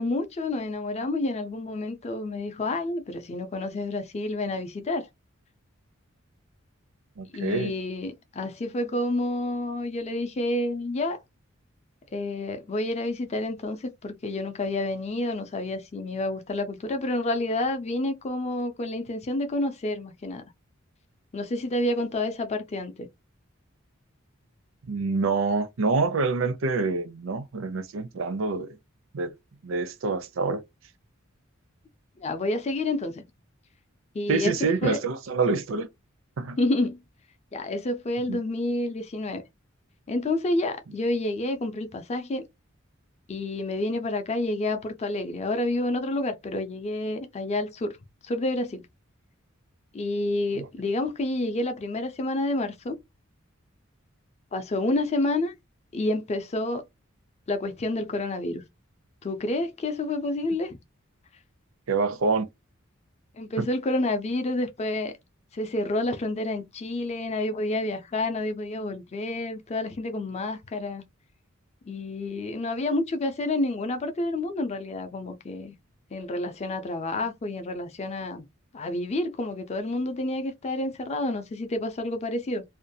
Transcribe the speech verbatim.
mucho, nos enamoramos y en algún momento me dijo, ay, pero si no conoces Brasil, ven a visitar. Ok. Y así fue como yo le dije, ya, eh, voy a ir a visitar entonces porque yo nunca había venido, no sabía si me iba a gustar la cultura, pero en realidad vine como con la intención de conocer más que nada. No sé si te había contado esa parte antes. No, no, realmente no. eh, Me estoy enterando de, de, de esto hasta ahora. Ya, voy a seguir entonces. Sí, Y sí, eso sí, me fue, está gustando la historia. ya, eso fue el dos mil diecinueve. Entonces ya, yo llegué, compré el pasaje y me vine para acá, llegué a Porto Alegre. Ahora vivo en otro lugar, pero llegué allá al sur, sur de Brasil. Y digamos que yo llegué la primera semana de marzo, pasó una semana y empezó la cuestión del coronavirus. ¿Tú crees que eso fue posible? Qué bajón. Empezó el coronavirus, después se cerró la frontera en Chile, nadie podía viajar, nadie podía volver, toda la gente con máscara. Y no había mucho que hacer en ninguna parte del mundo en realidad, como que en relación a trabajo y en relación a, a vivir, como que todo el mundo tenía que estar encerrado. No sé si te pasó algo parecido.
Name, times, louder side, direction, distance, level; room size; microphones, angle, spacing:
voice 1, 0.0-5.1 7.3-11.2 12.1-20.4 21.3-23.1 32.2-33.2 34.1-34.5 34.8-35.0 36.6-37.0 37.5-39.4 40.1-42.4 43.3-48.0 48.2-48.9 49.9-53.0 54.5-55.5 55.9-56.8 57.5-58.6 59.2-60.8 63.3-65.2 65.5-71.0 71.9-75.7 76.1-78.5 78.7-82.6, left 2 dB, 30° left, 0.4 m, -29 dB
voice 2, 7.2-7.7 24.9-28.8 29.1-29.3 29.6-30.6 34.3-35.9 36.4-36.6 38.3-38.4 61.9-62.5 63.6-63.7, right 4 dB, 70° right, 0.5 m, -26 dB
2.5 x 2.2 x 2.6 m
head